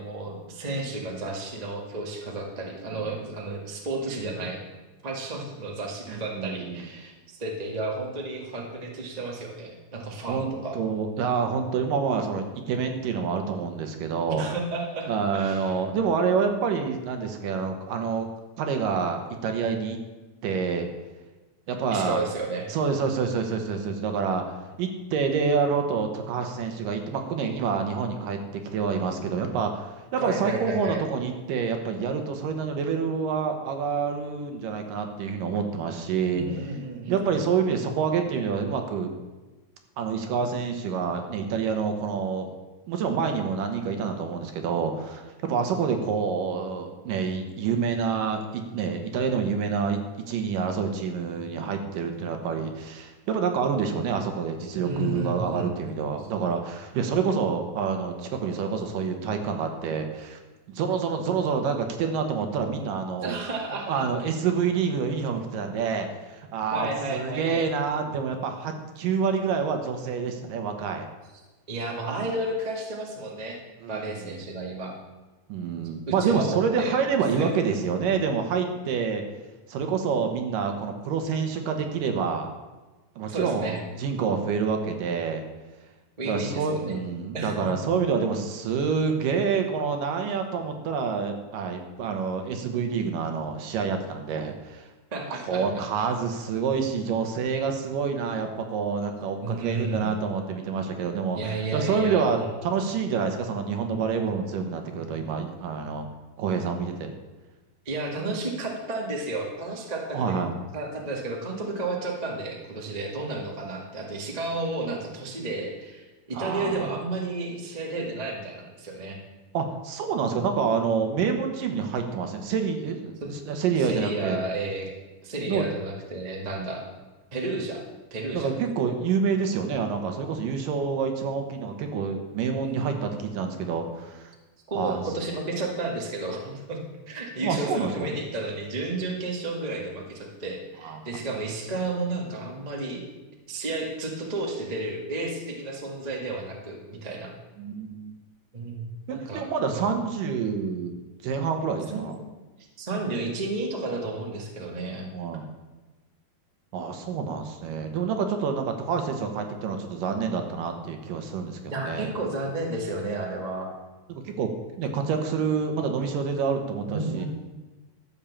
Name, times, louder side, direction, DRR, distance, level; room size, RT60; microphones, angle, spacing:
voice 1, 0.0-4.6 5.0-10.8 14.3-15.7 21.9-22.7 30.2-31.0 36.3-37.4 54.7-55.7 63.2-64.1 66.7-67.6 71.7-73.6 73.9-75.0 76.1-76.9 77.4-77.5 83.3-83.8 86.2-86.9 87.3-87.7 95.1-96.0 99.4-100.2 101.3-102.8 107.8-110.3 110.7-119.2 123.2-123.3 123.8-124.9 125.2-126.8 127.3-127.8 128.1-128.5 132.6-133.0 134.7-136.8 137.1-143.0 143.5-147.3 148.5-149.5 149.7-149.8 151.9-152.1 152.8-155.1 161.7-163.7 166.8-167.2, right 2 dB, 25° right, 1 dB, 0.8 m, -32 dB
voice 2, 6.1-6.9 10.2-14.5 15.1-18.3 18.6-20.0 20.4-20.9 21.7-22.2 22.7-36.4 37.1-39.1 40.0-42.5 42.9-50.0 50.3-60.4 60.7-63.4 63.9-71.1 73.8-74.4 75.5-79.2 79.7-82.5 83.2-85.4 86.3-94.9 95.5-106.1 106.4-107.1 110.1-110.5 116.3-116.9 119.5-123.2 123.5-124.4 125.5-125.6 128.3-134.3 134.8-135.0 137.4-137.9 140.8-141.0 147.6-148.1 149.1-150.9 151.2-152.1 155.1-155.5 156.7-162.1 164.1-167.3, right 6 dB, 75° right, 5 dB, 2.8 m, -27 dB
12.0 x 7.2 x 7.3 m, 1.2 s
omnidirectional pair, 4.0 m